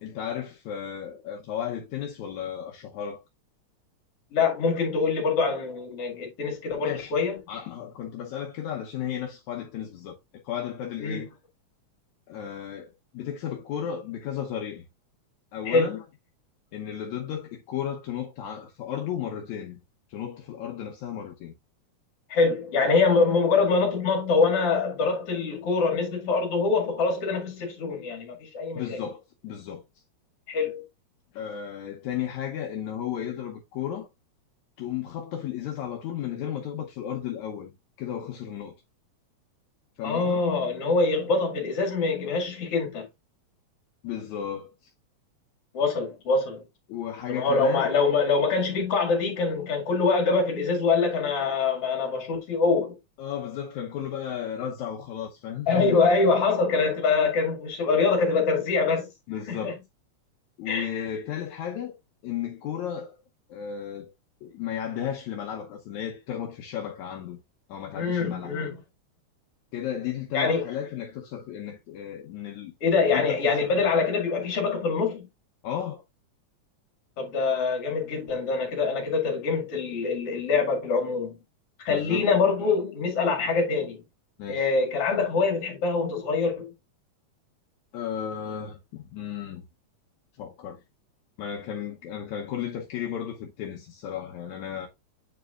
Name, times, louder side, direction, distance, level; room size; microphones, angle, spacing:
voice 1, 0.0-3.2 6.8-7.1 7.5-10.1 10.4-11.3 12.3-14.8 15.5-16.0 16.7-19.8 20.1-21.5 28.8-29.8 31.3-34.1 34.8-38.7 40.0-40.5 44.0-44.9 46.9-47.9 53.2-56.0 59.3-59.8 60.6-62.0 62.2-63.2 63.5-64.1 64.4-67.4 67.7-68.6 69.7-73.9 75.6-76.0 81.9-82.3 84.4-84.7 87.9-89.7 90.4-90.8 91.4-94.9, left 9 dB, 80° left, 2.2 m, -34 dB
voice 2, 4.3-7.4 11.0-11.2 15.6-16.0 22.3-29.0 30.5-30.8 40.0-43.1 45.7-46.6 47.3-53.0 55.7-59.1 59.5-59.7 60.7-60.9 67.9-68.8 70.3-70.6 72.8-75.3 77.2-81.3 81.8-84.0 84.5-86.7, left 4 dB, 55° left, 2.9 m, -24 dB
8.8 x 4.7 x 2.4 m
omnidirectional pair, 3.3 m